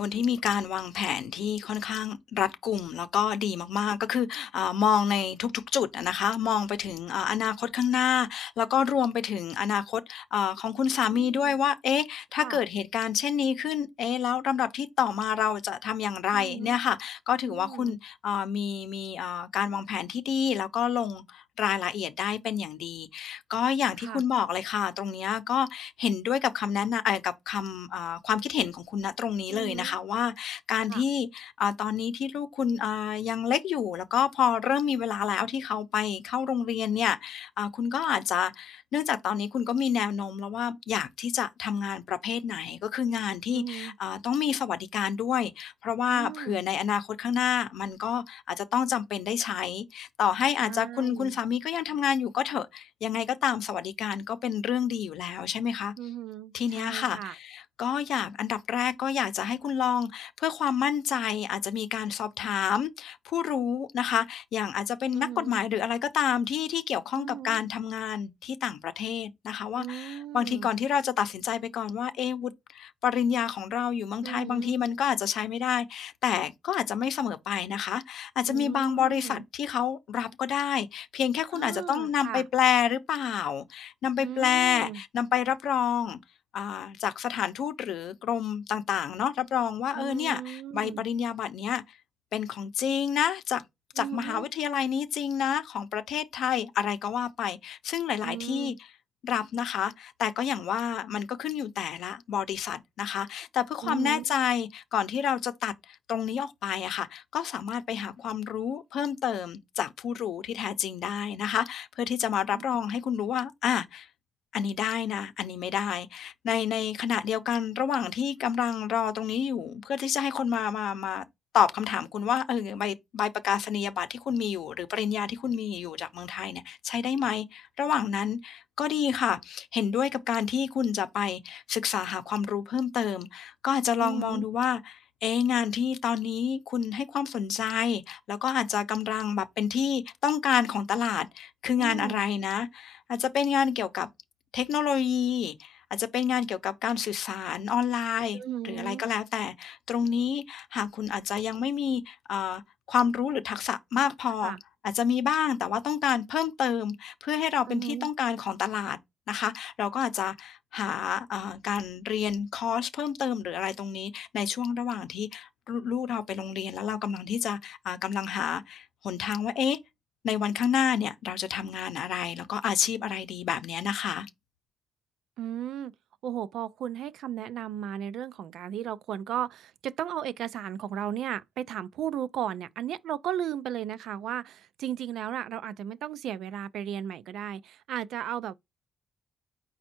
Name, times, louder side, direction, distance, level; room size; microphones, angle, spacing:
voice 1, 0.0-55.9 56.5-86.2 86.5-91.8 92.3-93.7 94.0-98.7 99.2-114.1 114.5-121.2 121.5-144.1 144.5-152.6 152.9-154.5 154.9-159.0 159.3-169.8 170.2-174.3, left 8 dB, 70° left, 0.6 m, -29 dB
voice 2, 11.1-11.6 12.4-12.6 16.3-16.8 17.4-18.0 24.0-24.2 29.5-30.0 30.9-31.0 43.5-44.0 46.1-46.6 50.6-51.4 56.0-57.3 65.1-65.6 67.1-67.6 69.7-70.7 74.2-74.8 78.5-79.4 81.5-82.5 84.2-85.0 89.9-91.0 94.0-94.5 98.2-98.8 103.8-104.2 112.5-112.6 134.0-134.5 141.8-142.2 148.3-149.1 154.4-154.6 157.7-158.1 175.4-175.9 176.2-188.5, right 10 dB, 80° right, 0.4 m, -35 dB
5.2 x 2.3 x 4.3 m
cardioid pair, 175°, 0 cm